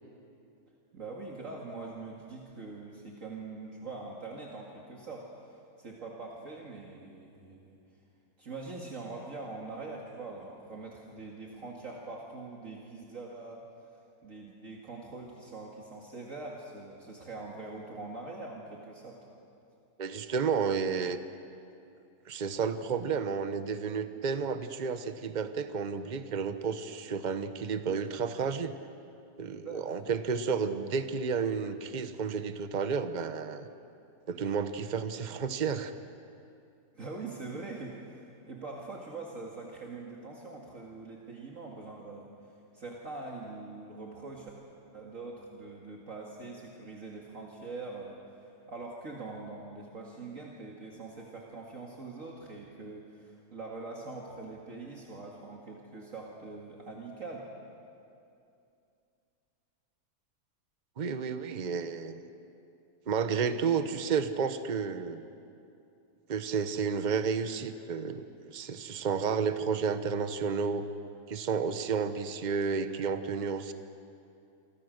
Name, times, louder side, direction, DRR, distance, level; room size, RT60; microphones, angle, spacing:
voice 1, 0.9-5.3 5.8-7.8 8.4-13.7 14.2-19.2 29.6-30.1 37.0-42.3 42.7-44.5 44.9-57.5, right 3 dB, 50° right, -2 dB, 2.5 m, -43 dB
voice 2, 20.0-21.2 22.3-28.7 29.4-33.7 34.3-35.9 61.0-62.2 63.1-65.2 66.3-70.8 71.3-73.7, right 6 dB, 35° right, 10 dB, 1.0 m, -31 dB
28.5 x 25.0 x 6.6 m, 2.6 s
omnidirectional pair, 1.7 m